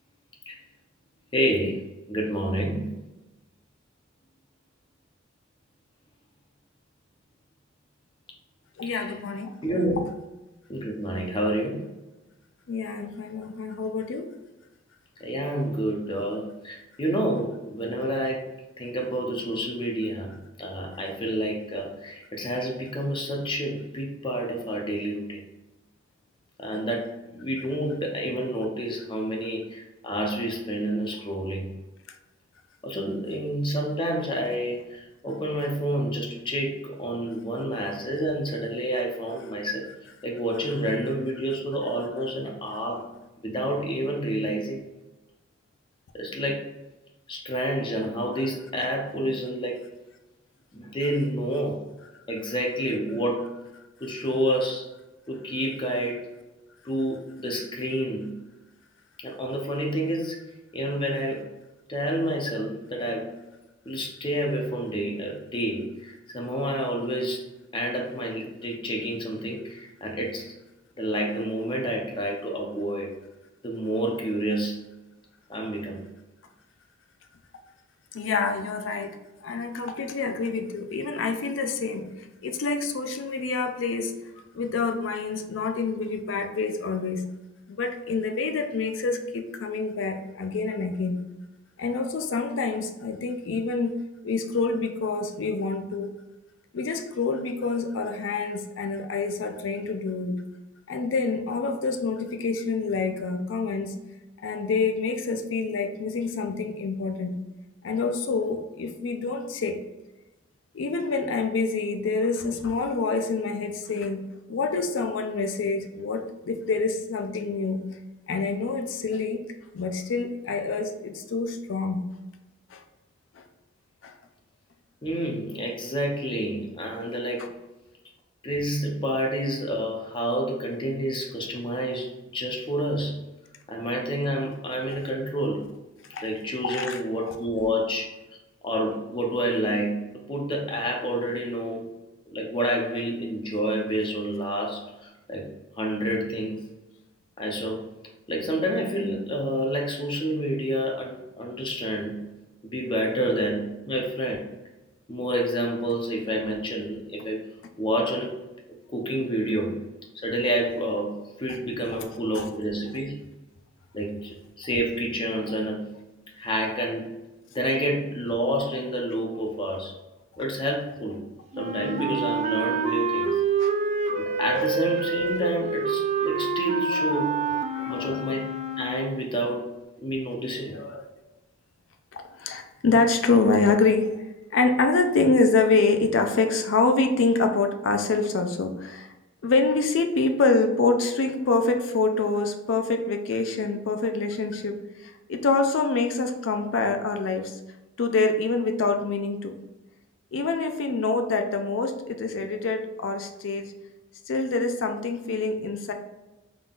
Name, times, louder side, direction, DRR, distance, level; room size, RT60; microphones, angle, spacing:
voice 1, 1.3-1.8 2.1-2.9 8.8-9.1 9.6-10.1 10.7-11.8 15.2-18.4 18.8-25.4 26.6-31.7 32.8-39.9 40.2-43.1 43.4-44.8 46.1-46.7 47.3-49.8 50.7-51.8 52.3-53.5 54.0-54.9 55.3-56.2 56.8-58.3 59.2-60.4 60.7-61.4 61.9-63.3 63.9-67.4 67.7-70.6 71.0-73.1 73.6-74.8 75.5-76.0 125.0-127.5 128.4-133.2 133.7-135.7 136.2-138.1 138.6-141.8 142.3-145.5 145.8-146.6 147.4-147.8 148.3-152.2 152.6-154.5 155.1-157.4 157.8-158.4 158.9-159.8 160.1-163.2 163.9-165.9 166.4-167.1 167.5-169.9 170.4-171.2 171.6-173.4 174.2-177.4 177.8-178.5 178.8-179.7 180.0-180.8, right 1 dB, 25° left, 1 dB, 0.7 m, -29 dB
voice 2, 8.8-9.5 12.7-14.3 78.1-79.1 79.4-82.1 82.4-84.1 84.5-87.2 87.7-91.2 91.8-93.9 94.2-96.1 96.7-100.4 100.9-103.9 104.4-107.4 107.8-109.8 110.7-114.2 114.5-117.8 118.3-119.4 119.7-122.1 122.7-122.8 124.0-124.1 136.1-136.2 136.6-137.0 162.3-162.4 173.6-173.7 176.9-177.0 177.3-178.2 180.7-181.1 182.1-184.1 184.5-189.1 189.4-194.8 195.0-197.5 198.0-199.6 200.3-203.7 204.3-205.9, left 3 dB, 85° left, 6 dB, 0.4 m, -26 dB
Wind instrument woodwind instrument, 171.5-179.2, right 4 dB, 35° right, 0.3 m, -27 dB
3.7 x 3.6 x 2.4 m, 1.0 s
head